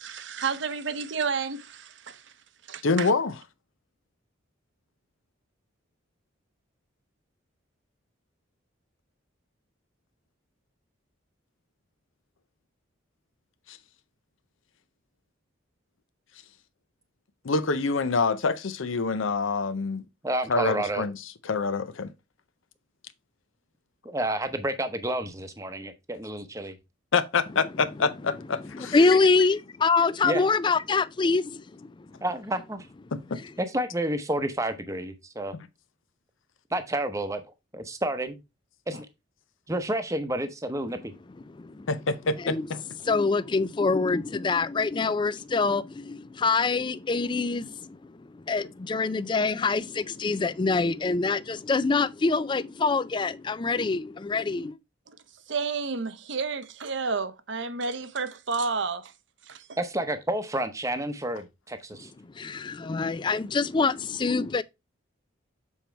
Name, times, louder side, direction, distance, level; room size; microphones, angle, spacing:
voice 1, 0.0-2.3 2.7-3.1 55.5-59.1 59.5-59.7, right 5 dB, 60° right, 0.8 m, -31 dB
voice 2, 2.8-3.3 13.7-13.8 17.4-20.0 20.5-21.1 21.4-22.1 27.1-29.0 33.1-33.4 38.9-39.0 41.9-42.8, left 4 dB, 75° left, 0.6 m, -26 dB
voice 3, 20.2-21.1 24.0-26.8 30.2-30.4 32.2-32.9 33.6-35.5 36.7-37.4 37.7-38.4 38.9-39.1 39.7-41.1 59.8-62.1, right 1 dB, 15° right, 0.8 m, -30 dB
voice 4, 28.7-31.9 33.4-33.5 41.5-41.9 42.4-42.7 43.0-54.8 62.3-64.6, left 4 dB, 25° left, 0.3 m, -25 dB
7.2 x 4.5 x 4.4 m
head